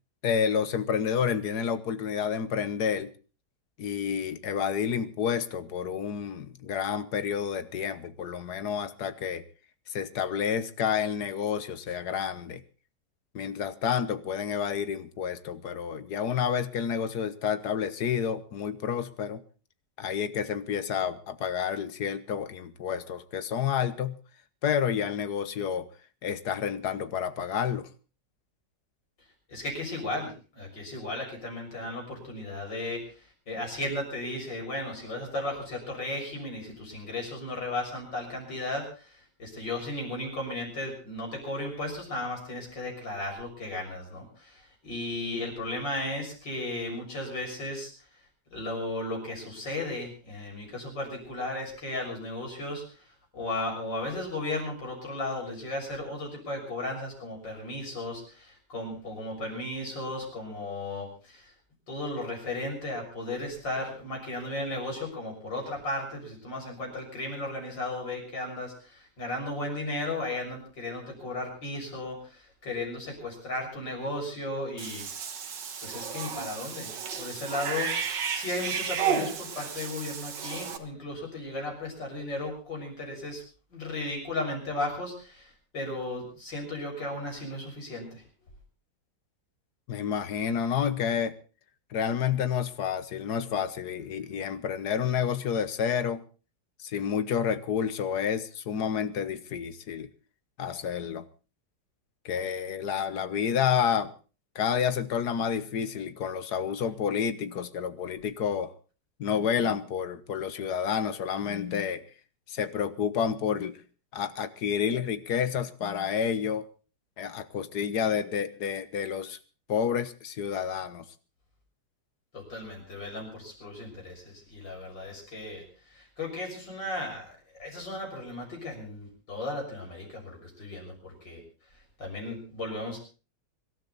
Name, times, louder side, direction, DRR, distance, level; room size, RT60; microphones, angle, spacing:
voice 1, 0.2-3.1 3.8-9.4 9.9-12.6 13.3-19.4 20.0-24.2 24.6-25.9 26.2-27.9 89.9-91.3 91.9-96.2 96.8-100.1 100.6-101.2 102.2-104.1 104.5-108.7 109.2-112.0 112.5-113.8 114.1-116.7 117.2-119.4 119.7-121.0, left 7 dB, 65° left, 13 dB, 1.6 m, -29 dB
voice 2, 29.5-47.9 48.5-52.8 53.3-61.5 61.9-75.1 75.8-76.9 77.2-83.4 83.7-88.2 122.3-127.3 127.6-131.4 132.0-133.0, left 2 dB, 90° left, 1 dB, 7.2 m, -35 dB
Cat / Bathtub (filling or washing), 74.8-80.8, right 7 dB, 80° right, 2.1 m, -33 dB
24.5 x 12.5 x 4.1 m, 0.36 s
omnidirectional pair, 1.9 m